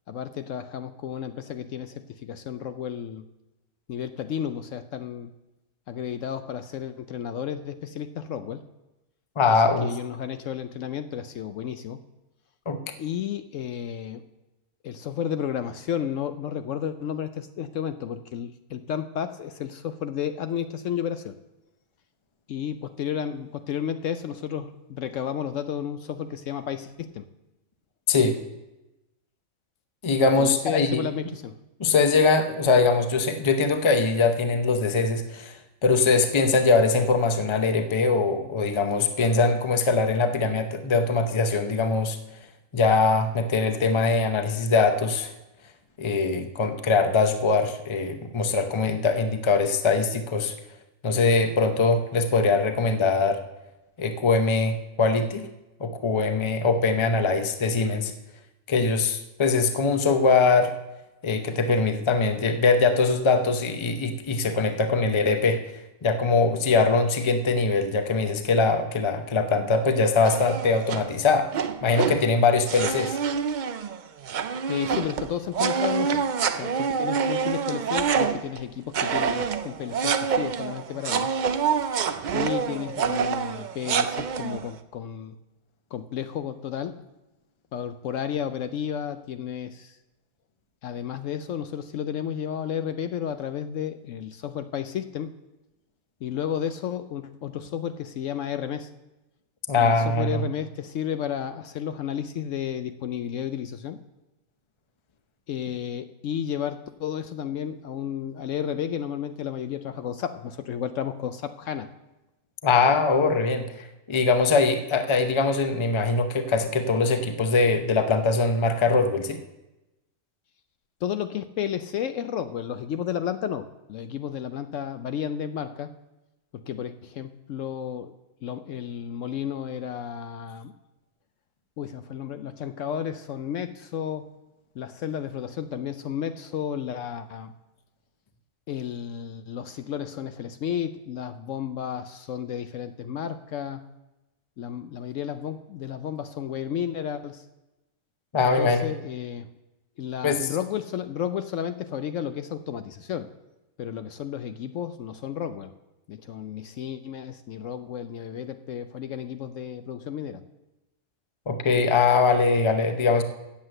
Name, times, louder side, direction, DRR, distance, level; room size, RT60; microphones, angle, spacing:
voice 1, 0.1-3.3 3.9-5.3 5.9-8.6 9.8-12.0 13.0-14.2 14.8-21.4 22.5-27.3 30.4-31.6 74.7-76.3 76.5-81.3 82.3-85.4 85.9-87.1 87.7-90.0 90.8-95.3 96.2-98.9 99.8-104.0 105.5-111.9 121.0-125.9 126.5-128.1 128.4-130.7 131.8-134.3 134.8-137.5 138.7-143.9 144.6-147.4 148.6-149.5 150.0-153.3 153.8-155.7 156.1-160.4, left 9 dB, 70° left, 10 dB, 0.8 m, -32 dB
voice 2, 9.4-9.9 12.7-12.8 28.1-28.4 30.0-31.1 31.8-42.2 42.7-45.3 46.0-50.5 51.0-53.4 54.0-55.5 55.8-58.1 58.7-60.7 61.2-65.6 66.0-71.5 71.8-73.2 99.7-100.4 112.6-119.4 148.3-148.9 150.2-150.5 161.5-163.2, left 4 dB, 30° left, 7 dB, 0.6 m, -22 dB
sound 1, 70.2-71.1 71.5-72.3 72.7-78.6 78.9-84.7, right 6 dB, 80° right, 0.4 m, -27 dB
8.7 x 7.7 x 7.7 m, 0.99 s
omnidirectional pair, 1.5 m